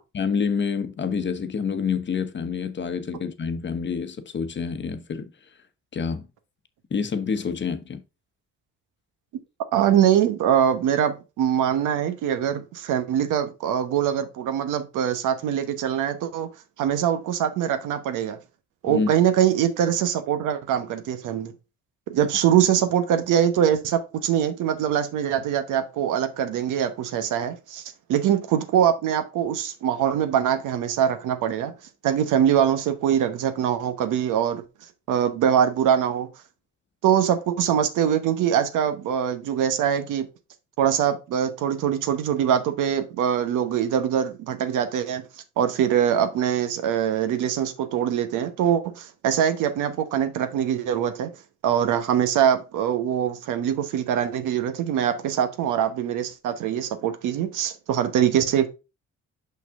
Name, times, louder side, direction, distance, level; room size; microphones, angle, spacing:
voice 1, 0.1-5.3 5.9-6.3 6.9-8.0 18.8-19.1, left 6 dB, 40° left, 1.0 m, -27 dB
voice 2, 9.7-16.5 16.8-18.4 18.8-21.5 22.1-27.8 28.1-31.7 32.0-34.6 35.1-36.3 37.0-40.3 40.8-45.2 45.6-51.3 51.6-58.7, right 9 dB, 85° right, 1.1 m, -23 dB
5.8 x 5.7 x 3.6 m
cardioid pair, 90°, 30 cm